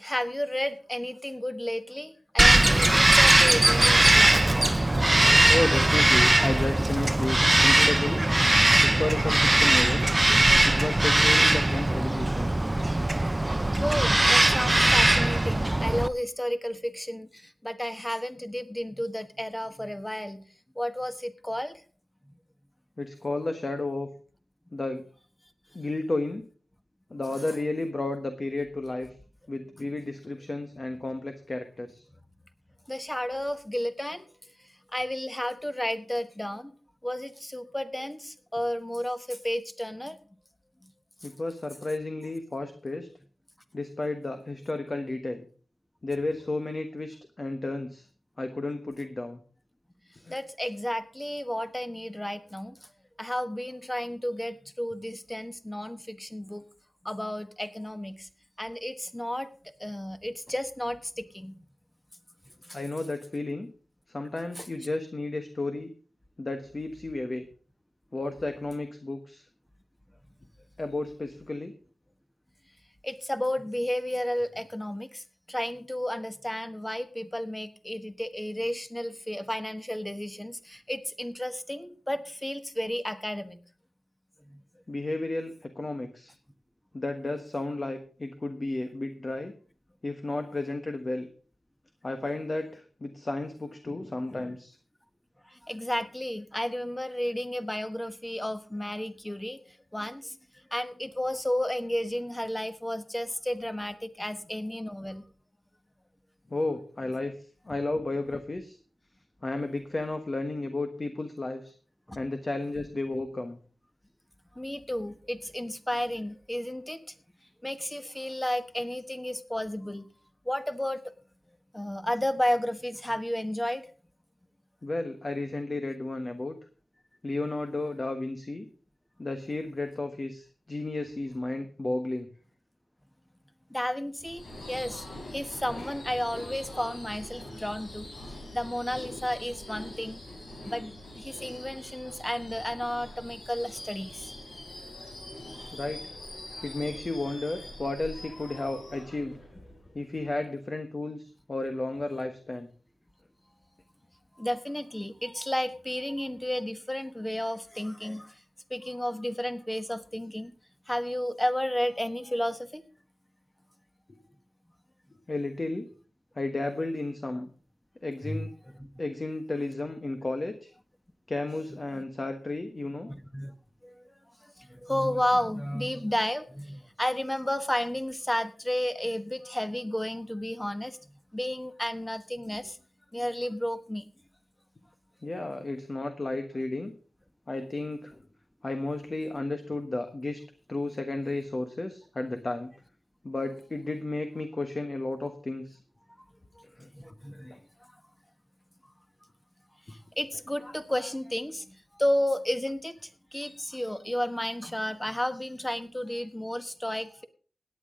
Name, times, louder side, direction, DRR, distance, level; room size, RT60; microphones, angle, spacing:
voice 1, 0.0-4.5 5.1-5.4 13.8-20.4 20.7-21.8 27.3-27.4 32.9-34.3 34.9-36.7 37.0-40.2 40.8-40.9 41.2-41.3 50.3-52.8 53.2-56.6 57.0-58.3 58.6-59.5 59.8-61.5 62.6-62.8 64.6-64.7 73.0-83.6 84.5-84.6 95.5-99.6 99.9-100.4 100.7-105.2 112.1-112.2 114.5-117.0 117.6-120.1 120.5-121.1 121.7-123.8 133.7-135.0 135.3-138.1 138.5-140.2 140.6-144.3 154.4-158.3 158.7-160.5 160.9-162.8 168.2-168.4 168.8-168.9 171.9-172.0 173.1-173.5 173.8-174.0 174.4-181.0 181.3-182.8 183.1-184.0 196.9-197.6 199.9-207.2, left 1 dB, 10° left, 9 dB, 1.2 m, -32 dB
Bird vocalization bird call bird song, 2.4-16.1, right 1 dB, 25° right, 0.5 m, -20 dB
voice 2, 5.5-8.2 8.8-10.1 10.6-12.5 23.0-24.1 24.7-25.0 25.7-26.4 27.1-29.1 29.5-32.0 41.2-43.1 43.7-45.4 46.0-48.1 48.4-49.4 50.2-50.4 62.7-63.7 64.1-65.9 66.4-67.4 68.1-69.5 70.8-71.7 84.9-86.3 86.9-89.5 90.0-91.3 92.0-94.8 106.5-107.3 107.6-108.8 109.4-111.7 112.1-113.6 124.8-126.6 127.2-128.7 129.2-132.3 145.7-146.0 146.6-149.4 149.9-152.7 165.3-165.8 166.3-167.5 168.0-168.5 169.0-170.7 171.3-173.1 185.2-186.9 187.5-188.2 188.6-190.4 190.7-192.7 193.2-195.8 196.8-196.9 197.5-197.6, left 2 dB, 45° left, 7 dB, 1.2 m, -32 dB
Subway metro underground / Screech, 134.2-150.1, left 1 dB, 80° left, 4.6 m, -44 dB
17.0 x 9.7 x 3.8 m, 0.41 s
wide cardioid pair, 65°, 0 cm